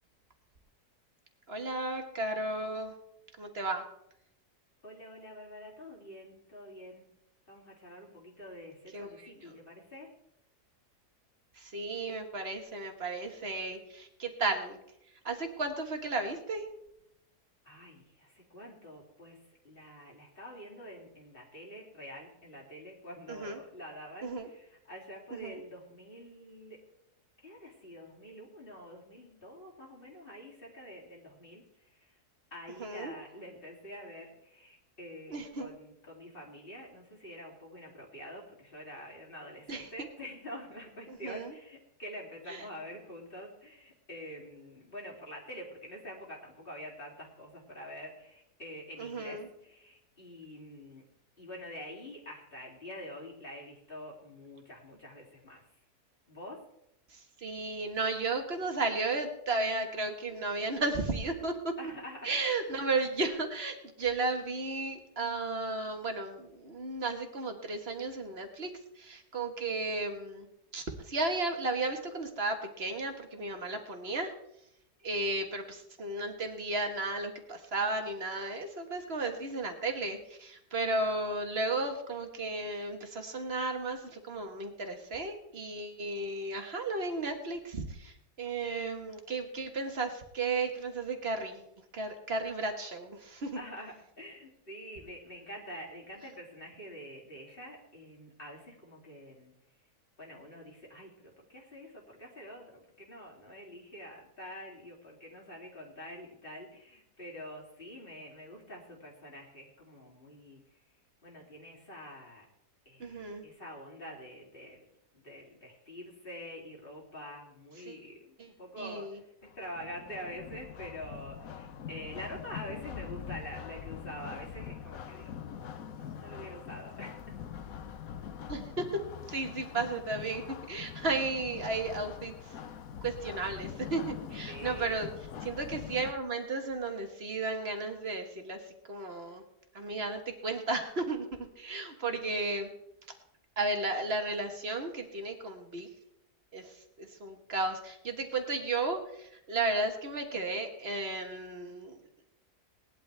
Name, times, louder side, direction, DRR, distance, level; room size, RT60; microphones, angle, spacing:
voice 1, 1.5-2.9 3.4-3.8 8.9-9.1 9.4-9.6 11.5-14.8 15.2-16.6 23.3-23.6 24.2-24.5 25.3-25.6 32.8-33.1 35.3-35.7 39.7-39.9 41.1-41.5 42.5-42.6 49.0-49.5 57.1-61.7 62.2-68.7 69.0-70.4 70.7-74.3 75.0-91.6 91.9-93.6 113.0-113.4 117.9-118.0 118.4-118.5 118.8-119.2 128.5-129.0 129.3-132.5 133.0-135.1 135.4-138.6 138.9-139.4 139.7-142.7 143.6-145.9 146.5-152.0, right 3 dB, 40° right, 5 dB, 1.6 m, -34 dB
voice 2, 4.8-7.0 7.5-10.1 17.6-26.8 27.4-32.1 32.5-51.0 51.4-55.6 56.3-56.6 61.8-62.3 93.5-99.5 100.2-110.6 111.2-112.4 112.8-114.9 115.1-119.2 119.5-125.4 126.0-127.4 134.5-135.0, equal, 35° left, -2 dB, 3.1 m, -46 dB
Salvador drumming, 119.4-136.1, left 9 dB, 65° left, 1.2 m, -43 dB
19.0 x 11.0 x 3.4 m, 0.79 s
omnidirectional pair, 1.7 m